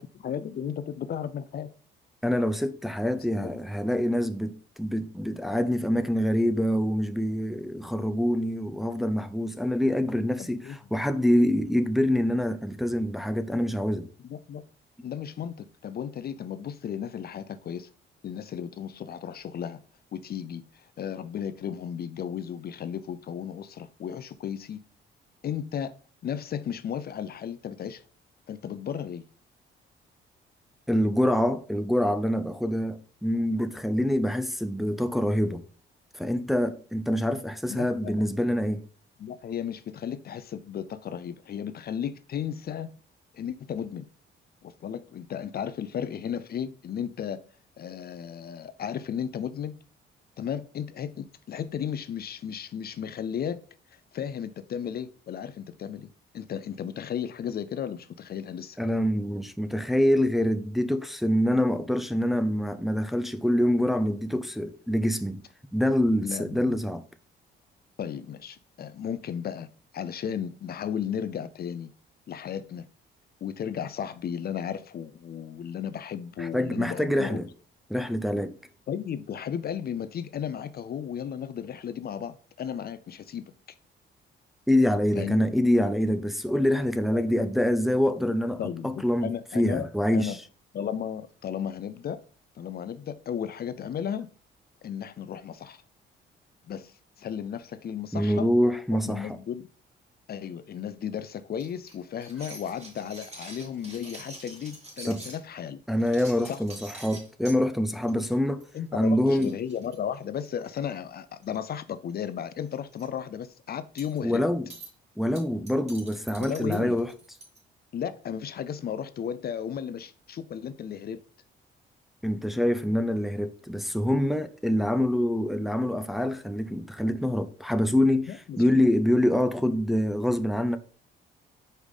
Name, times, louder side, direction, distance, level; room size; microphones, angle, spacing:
voice 1, 0.0-1.7 3.2-3.6 10.4-10.8 14.3-14.7 15.0-17.9 18.2-19.8 20.1-24.8 25.4-25.9 26.2-28.0 28.5-29.2 37.7-38.2 39.2-42.9 43.3-44.1 44.6-47.4 47.8-49.8 50.4-53.6 54.1-56.1 56.3-58.8 66.2-66.8 68.0-71.9 72.3-72.9 73.4-77.4 78.9-83.5 85.1-85.4 88.6-90.4 90.7-92.2 92.6-94.3 94.8-95.8 96.7-98.5 98.9-99.7 100.3-105.8 106.5-106.6 108.7-114.4 116.4-117.0 117.9-121.2 128.3-128.6, left 8 dB, 50° left, 0.5 m, -34 dB
voice 2, 2.2-14.1 30.9-35.6 36.1-38.8 58.8-65.4 65.7-67.0 76.4-77.4 77.9-78.5 84.7-89.3 89.5-90.4 98.1-99.4 105.0-105.3 105.9-108.6 108.9-109.6 114.2-114.7 115.2-117.1 122.2-128.3 128.6-130.8, left 1 dB, ahead, 0.6 m, -25 dB
sound 1, 101.6-105.4 105.9-107.6 108.1-108.3 108.6-108.7 109.0-109.1 109.3-110.7 111.4-111.8 112.1-112.2 112.6-113.0 114.0-114.2 114.7-114.9 115.3-117.6, right 2 dB, 35° right, 3.2 m, -45 dB
5.3 x 4.8 x 4.1 m
cardioid pair, 90°, 20 cm